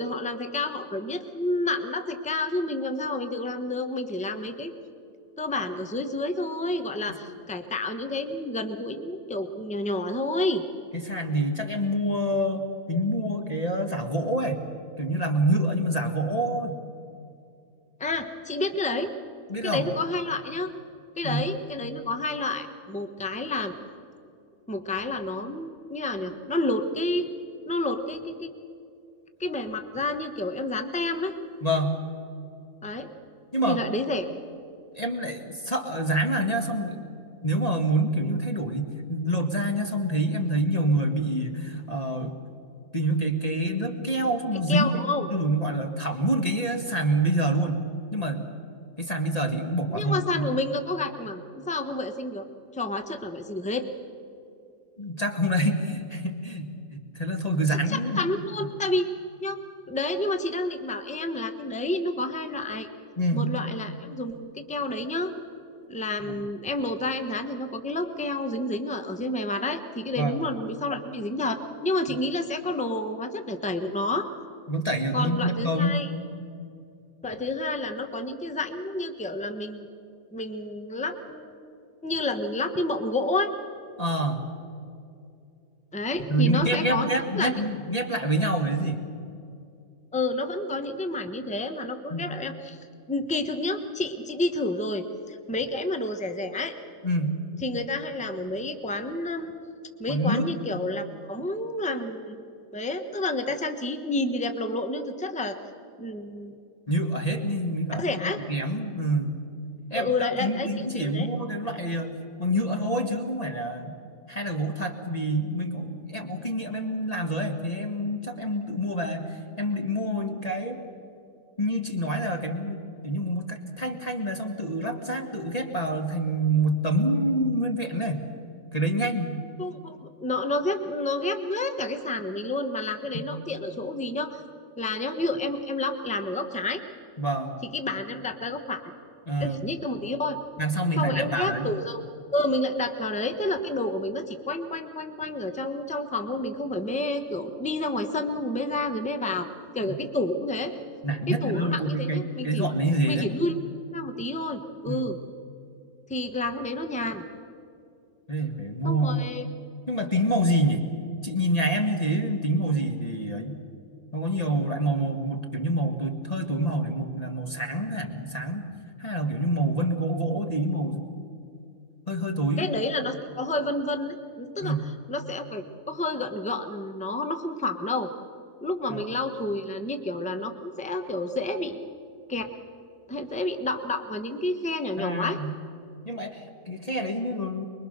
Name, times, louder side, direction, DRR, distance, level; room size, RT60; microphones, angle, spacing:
voice 1, 0.0-4.7 5.4-10.6 18.0-19.1 19.6-20.7 21.2-23.7 24.7-27.3 27.7-28.5 29.4-31.3 32.8-33.1 33.7-34.3 44.7-45.2 49.9-52.5 52.7-53.8 57.9-59.1 59.4-59.6 59.9-62.9 63.3-65.3 65.9-74.3 75.1-76.1 77.2-79.9 80.3-83.5 85.9-87.5 90.1-92.8 93.1-96.7 97.6-99.5 100.0-102.5 102.7-105.6 106.0-106.5 108.0-108.4 109.9-111.3 129.6-134.4 134.8-136.8 137.7-138.8 139.4-140.4 141.0-142.0 142.3-149.5 149.7-150.7 151.3-152.7 153.1-155.2 156.1-157.2 158.8-159.5 172.6-174.8 175.1-178.1 178.6-181.9 182.3-182.5 183.1-185.4, left 2 dB, 5° left, 7 dB, 0.9 m, -29 dB
voice 2, 10.9-12.6 12.9-14.6 15.0-16.8 19.5-19.9 21.2-21.5 31.6-32.0 33.5-33.8 34.9-37.0 37.4-42.4 42.9-44.9 45.3-47.8 48.1-48.4 49.0-50.5 55.0-58.3 58.6-58.7 63.2-63.5 66.3-66.4 70.2-70.4 74.7-76.0 84.0-84.4 86.3-89.0 92.1-92.2 97.0-97.3 100.1-100.4 106.9-109.3 109.9-114.0 114.3-120.8 121.6-128.2 128.7-129.4 133.1-133.3 137.2-137.5 139.3-139.6 140.6-141.7 149.8-149.9 151.0-153.3 154.9-155.0 158.3-159.3 159.9-160.9 161.2-163.6 164.1-168.7 169.0-171.0 172.1-172.7 174.6-174.9 178.9-179.0 185.0-185.5 186.0-187.6, right 1 dB, 25° left, 3 dB, 1.5 m, -27 dB
24.0 x 22.5 x 6.6 m, 2.5 s
omnidirectional pair, 1.7 m